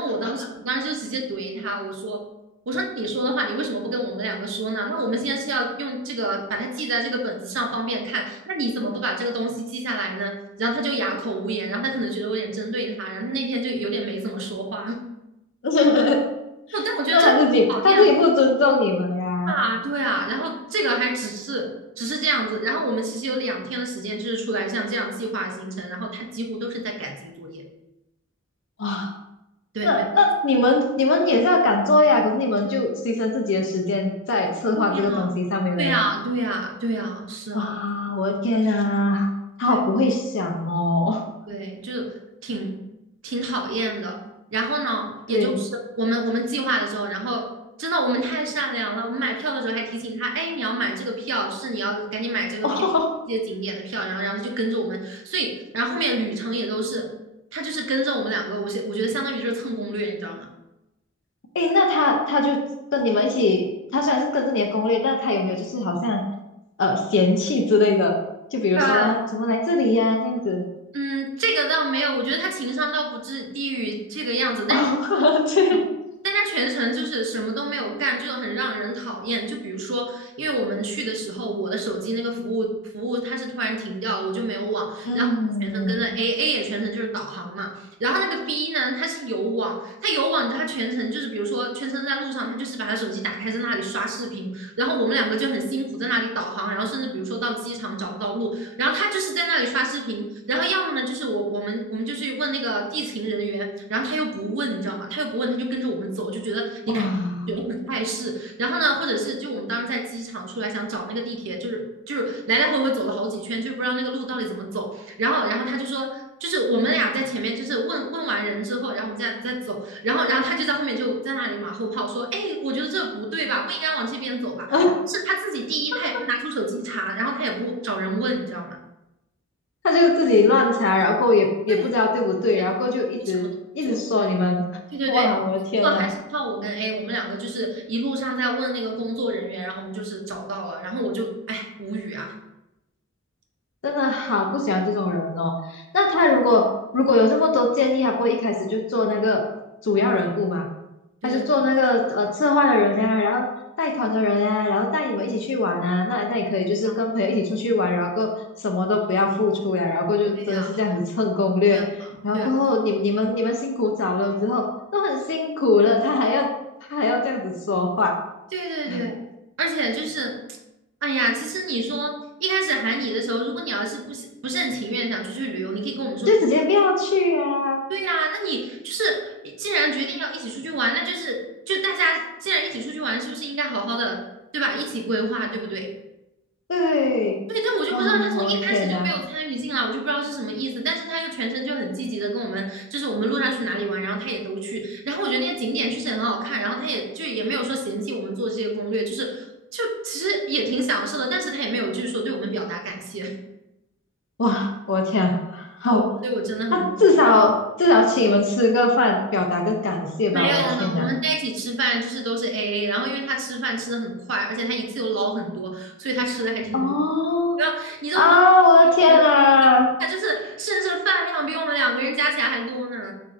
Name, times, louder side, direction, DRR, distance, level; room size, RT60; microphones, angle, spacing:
voice 1, 0.0-2.2 2.7-15.0 16.7-17.4 17.7-18.1 19.5-27.7 29.7-30.1 34.8-35.2 35.8-37.7 39.7-39.8 41.5-42.1 42.4-42.8 43.2-44.2 44.5-45.7 46.0-47.5 47.8-52.8 53.3-57.1 57.5-60.5 68.8-69.1 70.9-74.8 76.2-85.3 85.6-107.1 107.5-128.8 131.7-131.9 132.5-132.6 133.4-133.5 133.8-134.0 134.2-134.3 134.9-135.3 135.8-142.3 151.2-151.4 156.8-156.9 160.3-160.7 161.7-161.8 162.3-162.5 168.5-169.1 169.6-170.4 171.0-176.4 177.9-184.2 184.5-185.9 187.5-199.5 199.7-203.4 205.9-207.2 210.3-216.9 217.6-218.3 219.0-219.2 220.0-223.1, right 2 dB, 70° right, 3 dB, 0.7 m, -26 dB
voice 2, 15.6-16.2 17.1-19.5 28.8-29.1 29.8-35.9 37.5-39.3 39.6-41.2 45.3-45.5 52.6-53.1 61.5-62.6 62.9-63.7 63.9-66.2 66.8-68.2 68.5-70.6 74.7-75.8 85.1-86.1 106.9-107.5 124.7-124.9 129.8-133.5 133.7-134.6 135.1-136.1 143.8-146.7 146.9-149.4 149.8-150.7 151.2-153.5 153.8-158.3 158.6-161.8 162.2-164.7 164.9-166.5 166.9-168.2 168.9-169.0 176.3-177.8 186.7-187.4 187.9-189.1 204.4-206.0 206.7-211.1 216.7-217.6 218.1-219.9, left 3 dB, 65° left, 3 dB, 0.6 m, -20 dB
7.0 x 2.5 x 2.5 m, 0.91 s
head